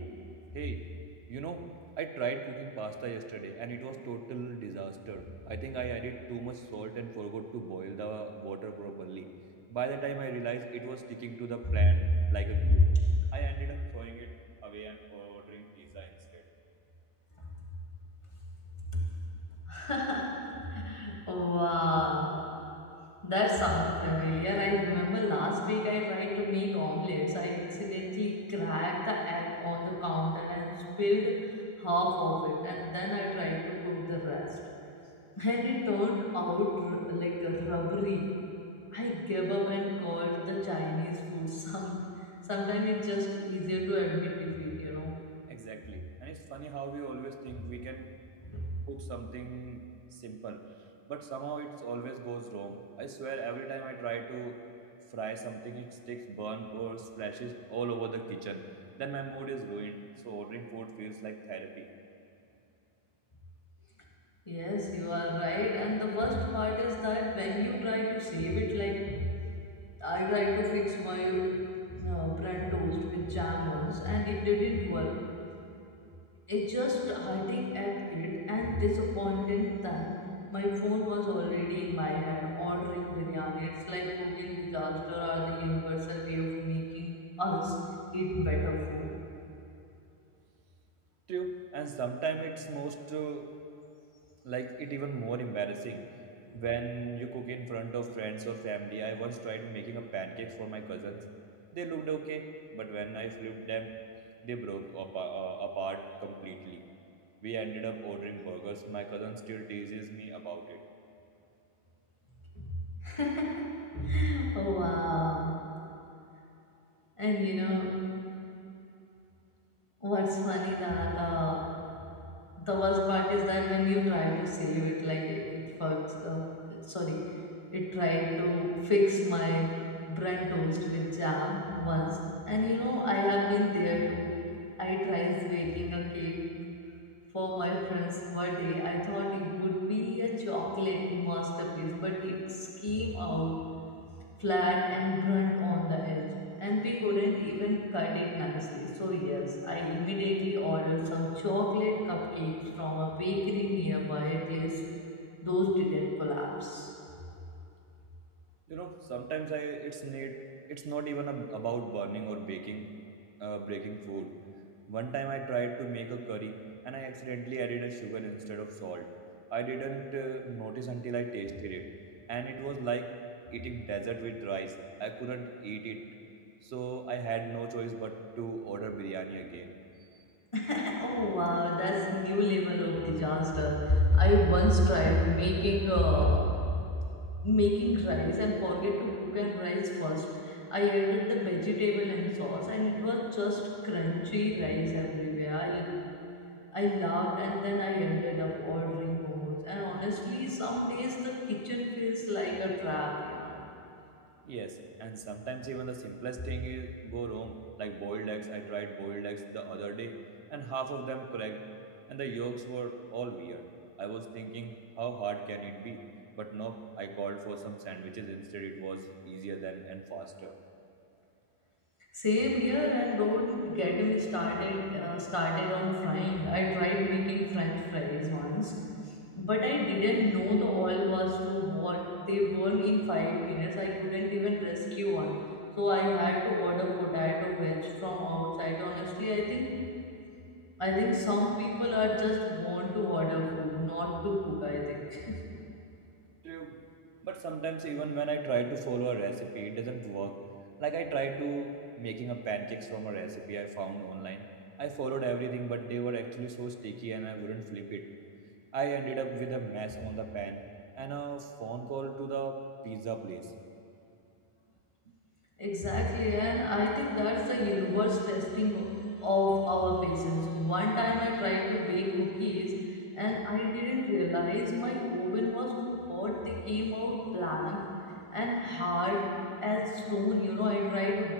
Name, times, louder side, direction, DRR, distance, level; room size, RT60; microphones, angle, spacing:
voice 1, 1.3-1.6 2.0-9.3 9.7-12.8 13.3-14.3 14.6-16.4 45.5-48.1 48.9-49.8 50.1-50.6 51.1-54.6 55.1-58.6 59.0-61.9 91.3-93.5 94.4-96.0 96.5-101.2 101.7-103.9 104.4-106.8 107.4-110.8 158.7-160.4 160.7-163.0 163.4-164.3 164.9-169.1 169.5-171.9 172.3-173.1 173.5-176.0 176.6-179.8 204.4-210.2 210.5-211.6 212.1-213.6 214.0-216.0 216.4-220.5 246.4-246.9 247.2-250.4 250.8-254.5 254.8-258.0 258.7-260.6 261.0-263.5, right 5 dB, 90° right, 7 dB, 1.0 m, -37 dB
voice 2, 19.7-20.4 20.7-22.5 23.2-31.4 31.8-34.6 35.4-38.3 38.9-42.1 42.5-45.2 48.5-48.6 64.5-69.3 70.0-71.6 71.9-75.2 76.5-80.2 80.5-87.1 87.4-87.8 88.1-89.1 96.5-96.6 112.5-112.7 113.0-115.6 117.2-118.0 120.0-121.7 122.6-127.3 127.7-129.8 130.1-132.2 132.5-134.4 134.8-136.5 137.3-143.6 144.4-154.8 155.4-156.9 180.5-186.7 187.4-195.9 196.7-203.5 222.1-228.8 229.3-235.4 235.8-239.8 240.8-245.4 265.6-277.8 278.3-279.3 279.6-281.3, left 1 dB, 30° left, -3 dB, 1.6 m, -30 dB
16.0 x 11.5 x 3.0 m, 2.8 s
omnidirectional pair, 1.1 m